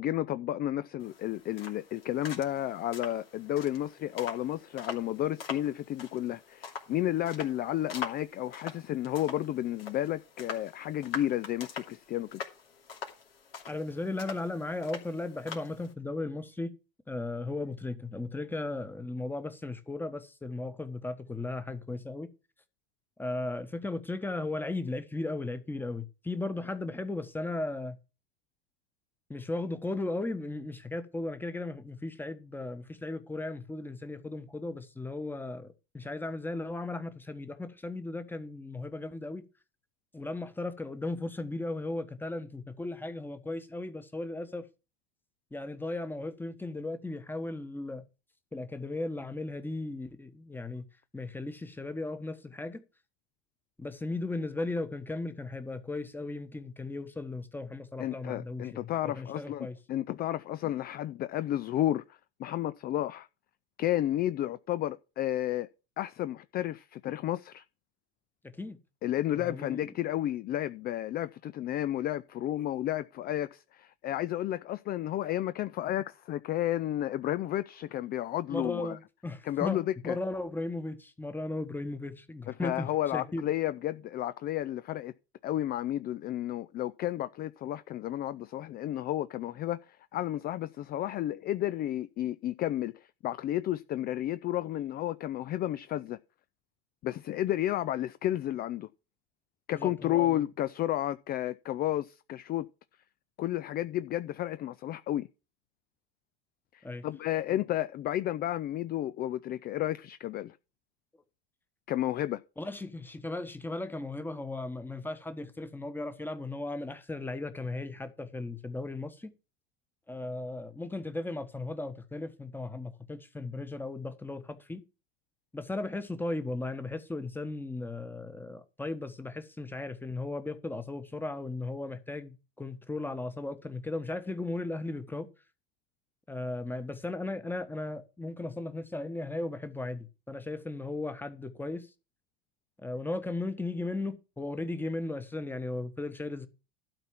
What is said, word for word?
جينا طبقنا نفس ال ال ال الكلام ده على الدوري المصري او على مصر على مدار السنين اللي فاتت دي كلها، مين اللاعب اللي علق معاك او حاسس ان هو برضو بالنسبه لك حاجه كبيره زي ميسي وكريستيانو كده؟ انا بالنسبه لي اللاعب اللي علق معايا او اكتر لاعب بحبه عامه في الدوري المصري آه هو ابو تريكه. ابو تريكه الموضوع بس مش كوره بس، المواقف بتاعته كلها حاجه كويسه قوي. آه الفكره ابو تريكه هو لعيب لعيب كبير قوي لعيب كبير قوي. في برضو حد بحبه بس انا مش واخده قدوه قوي، مش حكايه قدوه، انا كده كده مفيش لعيب مفيش لعيب الكوره يعني المفروض الانسان ياخدهم قدوه، بس اللي هو مش عايز اعمل زي اللي هو عمل احمد حسام ميدو. احمد حسام ميدو ده كان موهبه جامده قوي، ولما احترف كان قدامه فرصه كبيره قوي، هو كتالنت وككل حاجه هو كويس قوي، بس هو للاسف يعني ضيع موهبته. يمكن دلوقتي بيحاول في الاكاديميه اللي عاملها دي يعني ما يخليش الشباب يقعوا في نفس الحاجه. بس ميدو بالنسبه لي لو كان كمل كان هيبقى كويس قوي، يمكن كان يوصل لمستوى محمد صلاح لو انت ما عداهوش انت يعني. تعرف كان هيشتغل اصلا كويس. انت تعرف اصلا لحد قبل ظهور محمد صلاح كان ميدو يعتبر آه، احسن محترف في تاريخ مصر، اكيد لانه لعب في انديه يعني كتير قوي، لعب لعب في توتنهام ولعب في روما ولعب في اياكس. آه، عايز اقول لك اصلا ان هو ايام ما كان في اياكس كان ابراهيموفيتش كان بيقعد له مره كان بيقعد له دكه. مره انا وابراهيموفيتش مره انا وابراهيموفيتش فهو شهير. العقليه بجد العقليه اللي فرقت قوي مع ميدو، لانه لو كان بعقليه صلاح كان زمانه عدى صلاح، لانه هو كموهبه اعلى من صلاح، بس صلاح اللي قدر ي- ي- يكمل بعقليته واستمراريته رغم ان هو كموهبه مش فذه، بس قدر يلعب على السكيلز اللي عنده بالظبط. هو ككنترول كسرعه ك- كباص كشوت، كل الحاجات دي بجد فرقت مع صلاح قوي. ايوه طب آه، انت بعيدا بقى عن ميدو وابو تريكه، ايه رايك في شيكابالا كموهبه؟ والله شيك- شيكابالا شيكابالا كموهبه هو ما ما ينفعش حد يختلف ان هو بيعرف يلعب وان هو من احسن اللعيبه كمهاري حتى في ال- في الدوري المصري. آه ممكن تتفق مع تصرفات او تختلف، انت ما ما اتحطيتش في البريشر او الضغط اللي هو اتحط فيه، بس انا بحسه طيب والله. انا بحسه انسان آه طيب، بس بحس مش عارف ان هو بيفقد اعصابه بسرعه وان هو محتاج كنترول على اعصابه اكتر من كده، ومش عارف ليه جمهور الاهلي بيكرهه. آه مع- بس انا انا انا انا ممكن اصنف نفسي على اني اهلاوي وبحبه عادي، فانا شايف ان هو حد كويس. آه وان هو كان ممكن يجي منه، هو اوريدي جه منه اساسا يعني، هو فضل شايل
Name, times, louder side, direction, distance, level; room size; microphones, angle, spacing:
voice 1, 0.0-12.4 58.0-63.3 63.8-65.7 66.0-67.6 69.0-79.0 79.4-80.2 82.6-85.1 85.4-96.2 97.0-98.9 99.7-102.7 103.4-105.3 106.7-110.6 111.9-112.4, left 13 dB, 30° left, 0.5 m, -32 dB
sound 1, 1.0-15.9, left 6 dB, 85° left, 2.8 m, -44 dB
voice 2, 13.7-16.7 17.1-22.3 23.2-28.0 29.3-39.4 40.1-44.7 45.5-48.1 48.5-50.8 51.1-52.8 53.8-59.8 68.4-68.8 69.3-69.9 78.5-79.8 80.0-83.4 99.7-100.4 106.8-107.0 107.5-107.6 112.6-119.3 120.1-124.8 125.5-135.3 136.3-141.9 142.8-146.5, left 2 dB, 5° left, 1.3 m, -36 dB
12.0 x 4.3 x 7.2 m
hypercardioid pair, 95°, 29 cm